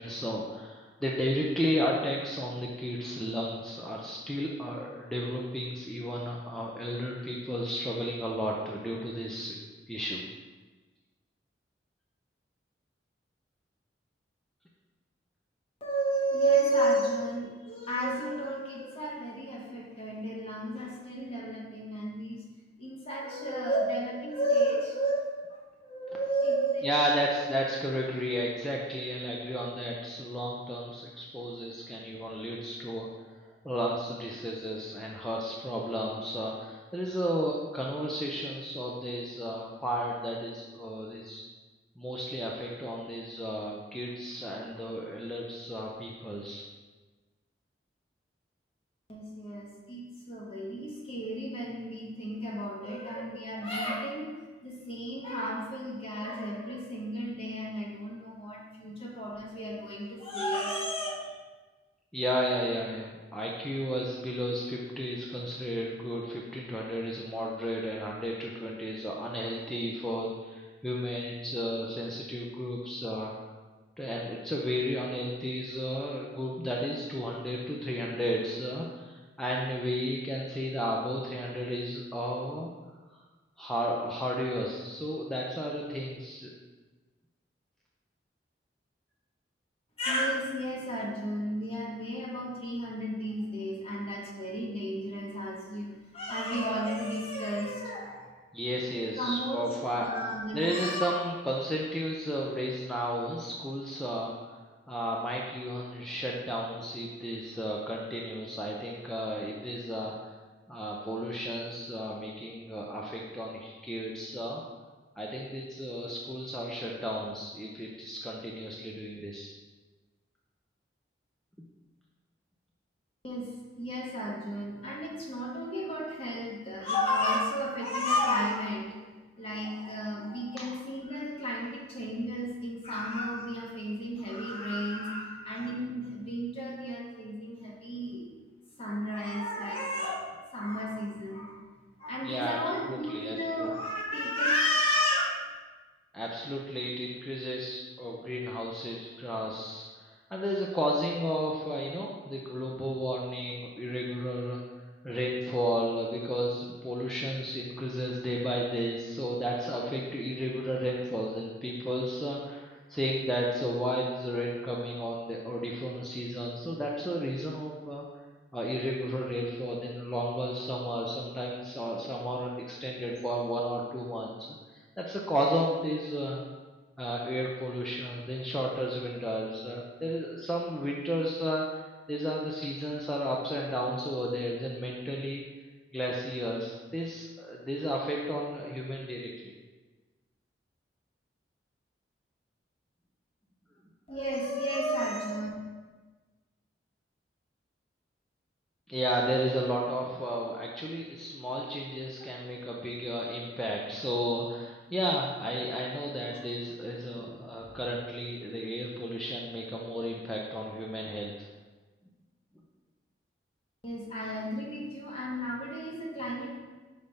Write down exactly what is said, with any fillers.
So the directly attacks on the kids lungs are still uh, developing. Even uh, elder people struggling a lot due to this issue. Yes, Arjun. As you told, kids are very affected. Their lungs are still developing, and these in such uh, developing stage, if they Yeah, that's that's correct, Ria. Exactly, I'll agree on that. So long-term exposures can even leads to lungs diseases and hearts problems. Uh, there is a conversations of this uh, part that is uh, this mostly affect on these uh, kids and the elders uh, peoples. yes, yes, it's uh, very scary when we think about it, and we are breathing the same harmful gas every single day, and I don't know what future problems we are going to face. Yeah, yeah, yeah, yeah. I Q was below fifty is considered good, fifteen to one hundred is moderate, and one hundred to twenty is uh, unhealthy for human. It's uh, sensitive groups, uh, and it's a very unhealthy is a group that is two hundred to three hundred. Uh, and we can see the above three hundred is uh, hard, hardiest. So that's are the things. Yes, yes, Arjun. We are way above three hundred these days, and that's very dangerous, as you, as we already discussed. Yes, yes. For Promotes, fi- uh, there is uh, yes. some consentives uh, raised now. Schools uh, uh, might even shut down if this uh, continues. I think uh, if this uh, uh, pollutions uh, making uh, effect on kids, uh, I think these uh, schools are shut downs if it is continuously doing this. Yes, yes, Arjun. And it's not only about health, uh, it also affecting the climate. Like uh, we can see the climatic changes. In summer, we are facing heavy rains, and in winter, we are facing heavy sunrise, like summer season. And these Yeah, are all due absolutely, to absolutely. the people. Absolutely, it increases of greenhouses gas, and there's a causing of uh, you know the global warming, irregular rainfall uh, because pollutions increases day by day. So that's affect irregular rainfalls, and people's uh, saying that so why is the rain coming on the or different seasons. So that's a reason of uh, uh, irregular rainfall. Then longer summer, sometimes uh, summer extended for one or two months. That's the cause of this uh, uh, air pollution. Then shorter winters, uh, there is some winters, uh, these are the seasons are ups and downs over there. Then mentally glaciers, this uh, this affect on human directly. Yes, yes, Arjun. Yeah, there is a lot of uh, actually small changes can make a big uh, impact. So yeah, i i know that this is a uh, currently the air pollution make a more impact on human health. Yes, I agree with you. And nowadays, the climate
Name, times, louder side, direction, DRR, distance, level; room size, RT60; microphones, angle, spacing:
voice 1, 0.0-10.2 26.8-33.1 33.4-41.4 42.0-46.6 62.1-73.3 74.0-82.7 83.1-83.2 83.6-86.5 98.5-100.1 100.5-104.6 104.9-110.3 110.7-114.6 115.2-119.5 135.7-135.8 142.2-142.6 142.9-143.7 146.1-154.6 155.0-168.0 168.5-174.5 174.7-176.4 177.0-185.4 185.9-189.5 198.9-211.5, equal, 5° left, -3 dB, 0.5 m, -33 dB
voice 2, 15.8-22.4 22.8-25.2 25.8-26.9 49.1-54.3 54.6-61.2 90.0-95.9 96.1-98.3 99.1-99.6 99.9-101.1 123.2-123.5 123.8-129.0 129.4-138.2 138.8-141.6 142.0-145.4 194.1-195.5 207.2-207.4 207.6-207.7 213.8-216.6, equal, 35° left, -3 dB, 1.2 m, -32 dB
5.4 x 3.4 x 5.2 m, 1.3 s
head